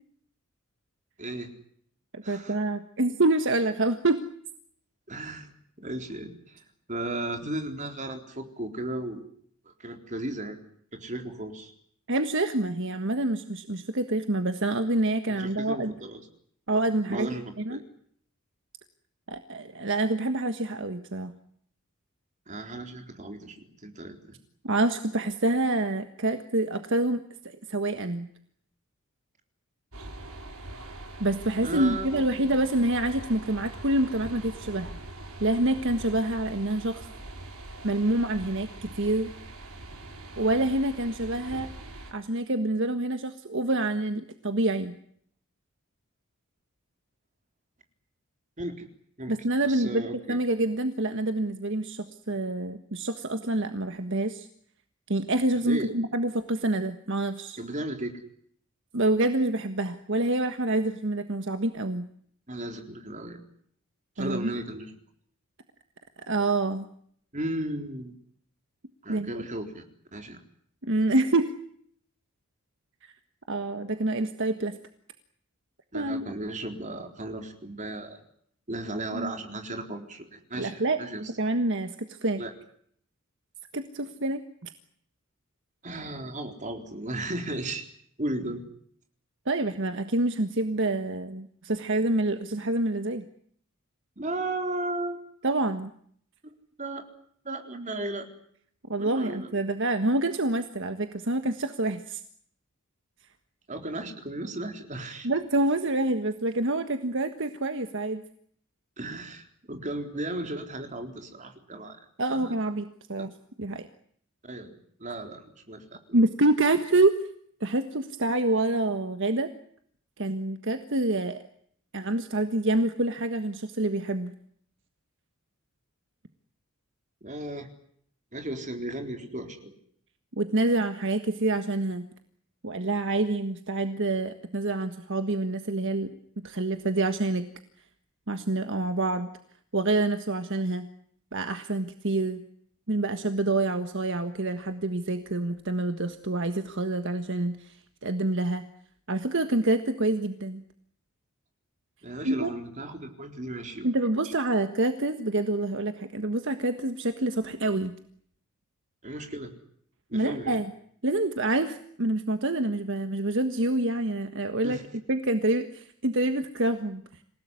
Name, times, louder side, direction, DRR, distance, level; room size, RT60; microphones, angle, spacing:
voice 1, 1.2-1.5 2.2-2.6 5.1-5.5 5.8-6.6 6.9-9.2 9.6-10.6 10.9-11.7 15.3-16.3 17.1-17.8 22.5-24.2 31.6-32.5 48.6-48.9 49.2-49.3 49.6-50.4 55.6-55.9 57.6-58.2 62.5-63.4 64.2-64.9 67.3-68.1 69.0-69.8 70.1-70.4 75.9-78.2 78.7-81.2 82.4-82.5 85.8-87.8 88.2-88.6 94.2-95.5 96.8-97.0 97.4-98.3 99.0-99.5 103.7-105.3 109.0-112.0 112.3-112.5 114.4-114.7 115.0-116.2 127.2-127.7 128.3-129.7 152.0-153.9 159.0-159.5 160.1-160.6 164.6-164.8, right 1 dB, 35° right, 5 dB, 4.0 m, -35 dB
voice 2, 2.1-4.2 12.1-15.9 16.7-17.3 17.6-17.8 19.3-21.3 24.6-28.3 31.2-35.0 35.4-37.1 37.8-39.3 40.4-41.7 42.1-44.9 49.3-50.0 50.3-54.5 55.1-57.6 58.9-62.1 64.2-64.5 66.3-66.9 69.1-69.3 70.8-71.5 73.5-74.8 75.9-76.2 79.1-79.3 80.6-81.0 81.4-82.4 83.7-84.4 89.4-93.2 95.4-95.9 98.9-102.2 105.2-108.2 112.2-113.3 113.6-113.9 116.1-117.2 117.6-119.5 120.2-121.4 121.9-124.3 130.4-132.0 132.6-136.1 136.4-137.4 138.3-139.3 139.7-140.9 141.3-142.4 142.9-147.8 148.0-148.6 149.1-150.6 152.2-152.5 153.8-157.9 160.1-160.6 161.0-164.8 165.1-167.0, right 2 dB, 60° right, 8 dB, 1.5 m, -27 dB
sound 1, 29.9-42.1, right 2 dB, 75° right, 4.9 m, -43 dB
28.0 x 17.5 x 9.7 m, 0.65 s
head